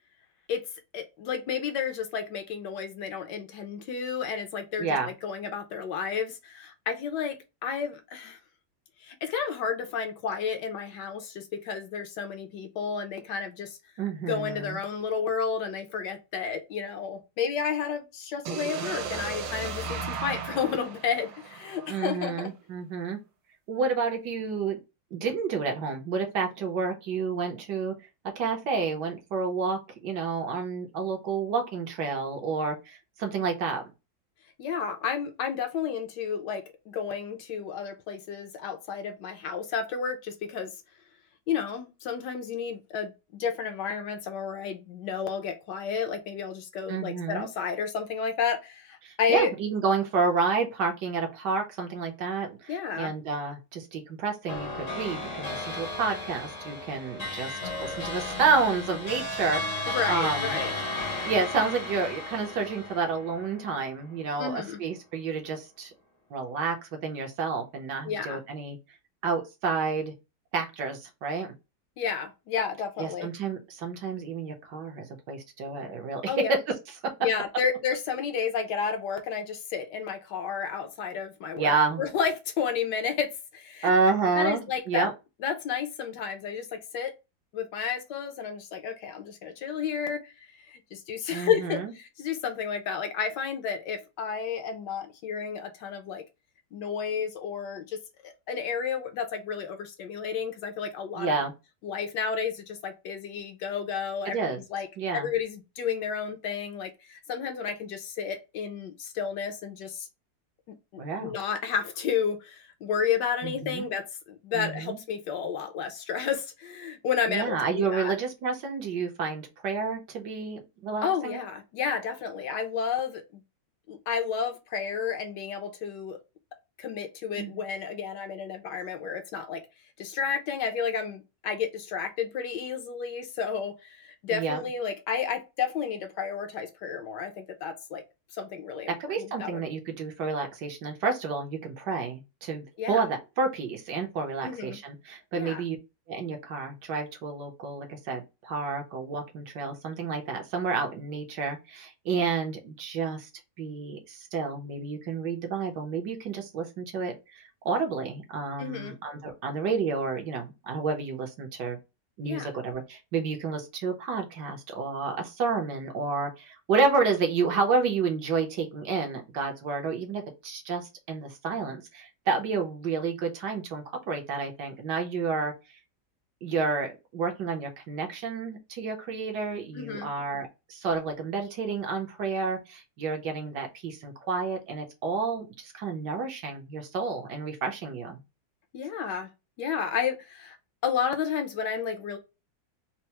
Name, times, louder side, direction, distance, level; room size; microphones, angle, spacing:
voice 1, 0.9-8.4 9.0-13.8 14.2-22.5 34.6-40.7 41.5-49.5 52.7-53.1 59.9-60.7 64.4-64.8 68.0-68.4 72.0-73.3 76.3-76.5 77.2-83.9 84.3-85.1 85.4-87.1 87.5-90.3 90.7-96.2 96.7-101.4 101.8-104.4 104.7-104.9 105.1-110.1 110.7-118.1 121.0-123.4 123.9-126.2 126.8-129.6 130.0-138.0 138.3-139.6 142.8-143.0 144.4-144.8 145.3-145.6 158.6-159.0 162.2-162.5 179.7-180.1 188.7-189.3 189.6-190.6 190.8-192.2, left 7 dB, 70° left, 1.2 m, -31 dB
voice 2, 4.8-5.1 14.0-14.8 21.9-23.2 23.7-24.8 25.1-27.9 28.4-33.9 46.9-47.5 49.0-60.6 61.2-65.9 66.3-68.8 69.2-70.1 70.5-71.5 73.0-76.6 77.0-77.1 81.6-82.0 83.8-85.1 91.3-91.9 101.1-101.5 104.2-104.6 105.0-105.3 111.0-111.3 113.4-113.9 114.5-115.0 117.3-121.4 127.4-127.6 134.3-134.6 139.0-145.8 146.1-153.3 153.6-161.8 162.2-175.5 176.4-188.2, right 4 dB, 70° right, 1.4 m, -30 dB
sound 1, 18.5-22.4, right 5 dB, 85° right, 1.4 m, -36 dB
sound 2, 54.5-64.1, left 2 dB, 50° left, 0.5 m, -34 dB
4.3 x 2.0 x 2.8 m
omnidirectional pair, 2.0 m